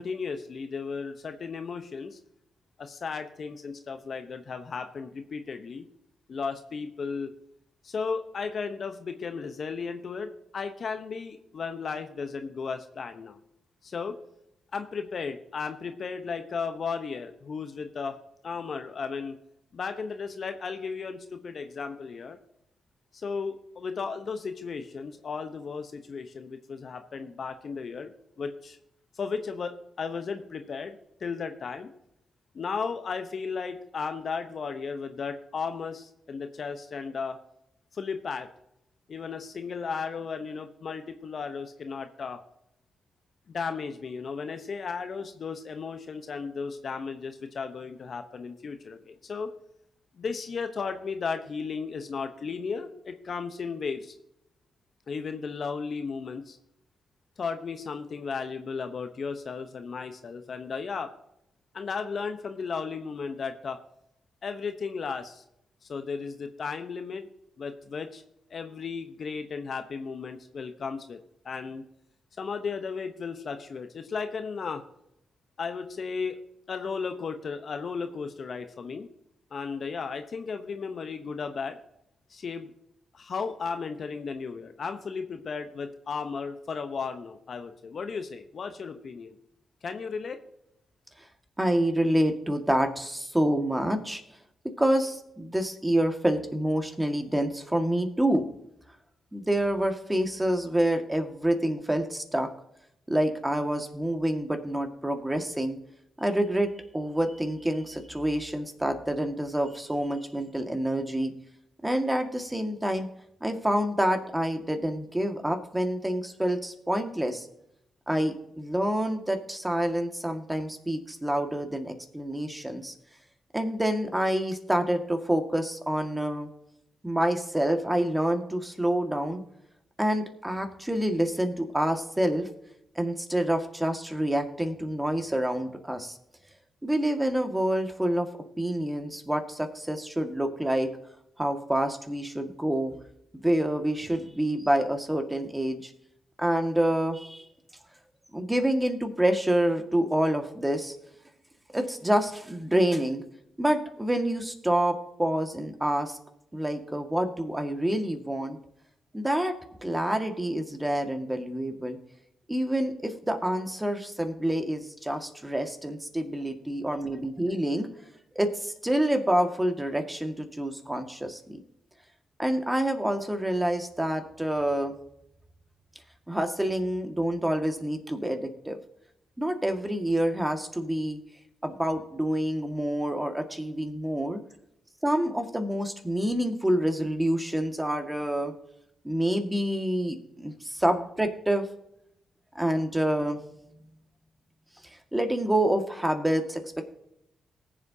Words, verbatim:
continuously. There were certain emotions, uh, sad things and stuff like that have happened repeatedly, lost people. So I kind of became resilient to it. I can be when life doesn't go as planned now. So I'm prepared. I'm prepared like a warrior who's with a armor. I mean, back in the days, like I'll give you a stupid example here. So with all those situations, all the worst situation which was happened back in the year, which for which I wa- I wasn't prepared till that time. Now I feel like I'm that warrior with that armors in the chest and uh, fully packed. Even a single arrow and you know multiple arrows cannot uh, damage me. You know when I say arrows, those emotions and those damages which are going to happen in future. Okay, so this year taught me that healing is not linear; it comes in waves. Even the lovely moments taught me something valuable about yourself and myself. And uh, yeah, and I've learned from the lovely moment that uh, everything lasts. So there is the time limit with which every great and happy moments will comes with, and some or the other way it will fluctuate. It's like an uh, I would say a roller coaster, a roller coaster ride for me. And uh, yeah, I think every memory, good or bad, shaped how I'm entering the new year. I'm fully prepared with armor for a war now, I would say. What do you say? What's your opinion? Can you relate? I relate to that so much because this year felt emotionally dense for me too. There were phases where everything felt stuck, like I was moving but not progressing. I regret overthinking situations that didn't deserve so much mental energy. And at the same time, I found that I didn't give up when things felt pointless. I learned that silence sometimes speaks louder than explanations. And then I started to focus on uh, myself. I learned to slow down and actually listen to ourselves instead of just reacting to noise around us. We live in a world full of opinions what success should look like, how fast we should go, where we should be by a certain age. And uh, giving into pressure to all of this, it's just draining. But when you stop, pause, and ask, like, uh, what do I really want? That clarity is rare and valuable. Even if the answer simply is just rest and stability or maybe healing, it's still a powerful direction to choose consciously. And I have also realized that. Uh, hustling don't always need to be addictive. Not every year has to be about doing more or achieving more. Some of the most meaningful resolutions are uh, maybe subtractive and uh, letting go of habits, expectations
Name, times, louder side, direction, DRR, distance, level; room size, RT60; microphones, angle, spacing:
voice 1, 0.0-2.2 2.8-5.9 6.3-7.3 7.8-13.4 13.8-14.2 14.7-18.2 18.4-19.4 19.7-22.4 23.1-28.1 28.4-28.8 29.1-31.9 32.5-37.4 37.9-38.5 39.1-42.4 43.5-49.5 50.2-54.1 55.1-56.6 57.4-61.1 61.7-63.8 64.4-65.4 65.9-67.3 67.6-68.2 68.5-71.2 71.4-71.8 72.4-74.8 75.6-76.4 76.7-79.1 79.5-81.8 82.3-82.7 83.1-89.4 89.8-90.4, left 5 dB, 60° left, 8 dB, 0.9 m, -35 dB
voice 2, 91.6-94.2 94.8-98.4 99.3-102.5 103.1-105.8 106.2-111.3 111.8-113.1 113.4-117.5 118.1-122.9 123.5-126.5 127.0-129.4 130.0-132.5 133.0-136.2 136.8-138.3 138.6-140.9 141.4-142.9 143.4-145.9 146.4-147.4 148.3-151.0 151.7-153.2 153.6-156.2 156.5-158.6 159.1-159.5 159.8-162.0 162.5-167.9 168.4-171.6 172.4-174.9 176.3-178.8 179.4-181.2 181.6-184.4 185.0-188.5 189.0-191.6 192.6-193.4 195.1-196.6, right 1 dB, 15° right, 5 dB, 1.9 m, -27 dB
19.0 x 7.5 x 2.8 m, 0.80 s
hypercardioid pair, 40°, 0 cm